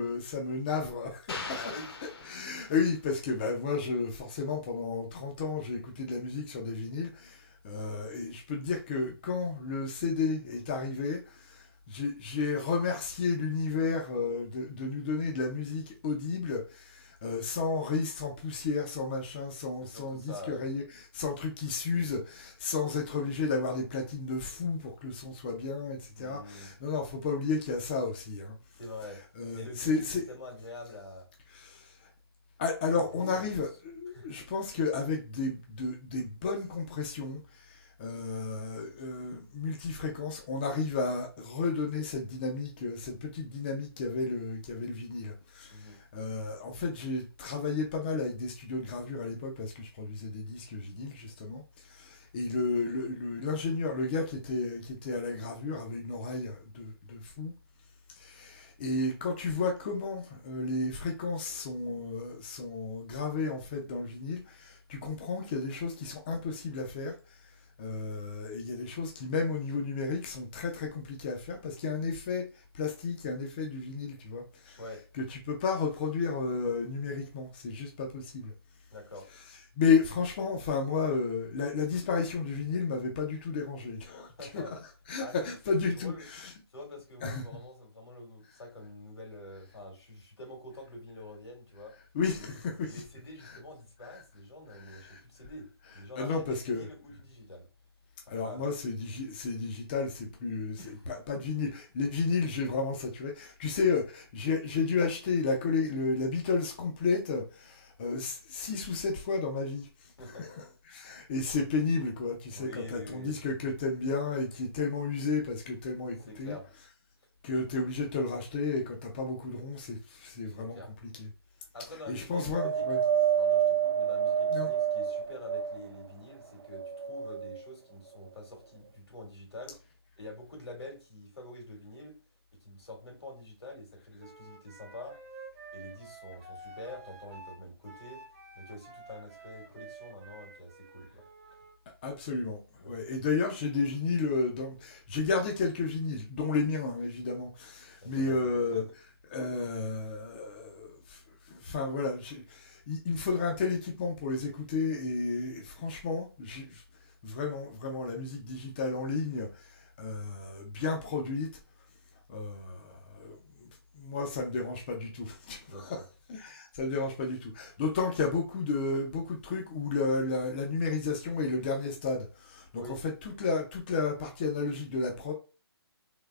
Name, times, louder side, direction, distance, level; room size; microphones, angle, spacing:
voice 1, 0.0-1.8 2.2-28.6 29.4-30.2 31.5-31.9 32.6-45.9 46.1-57.5 58.1-67.2 67.8-72.5 72.7-74.8 75.2-78.5 79.8-84.3 84.5-84.6 85.1-86.5 87.2-87.4 92.1-93.0 93.4-93.6 94.9-95.2 96.2-96.9 98.3-100.8 101.1-109.9 110.3-116.6 117.4-120.8 121.2-121.3 122.1-123.0 124.5-124.7 142.0-148.8 149.3-151.2 151.5-156.8 157.2-161.5 162.3-163.7 163.9-166.0 166.3-173.1 173.4-175.3, left 4 dB, 25° left, 0.4 m, -32 dB
sound 1, 1.3-3.0, left 4 dB, 65° left, 0.8 m, -41 dB
voice 2, 1.6-1.9 19.8-20.7 21.9-22.1 26.1-26.8 28.8-31.3 32.9-33.6 34.1-34.4 45.7-46.0 74.8-75.0 78.9-79.3 84.4-84.8 85.2-86.3 86.7-92.0 92.3-92.6 92.9-97.7 98.3-98.7 100.8-101.4 110.2-110.5 112.5-113.4 116.3-116.7 120.4-120.9 121.7-122.9 123.4-129.8 130.2-132.2 132.6-135.2 135.7-138.2 138.6-141.3 142.8-143.0 148.0-148.8 165.7-166.1 172.8-173.0, left 1 dB, 90° left, 1.8 m, -46 dB
Wind, 122.5-126.1 126.6-127.7 128.4-128.5, right 9 dB, 65° right, 0.4 m, -28 dB
Wind instrument woodwind instrument, 134.2-141.7, right 3 dB, 35° right, 0.8 m, -50 dB
3.4 x 3.0 x 2.3 m
hypercardioid pair, 160°, 14 cm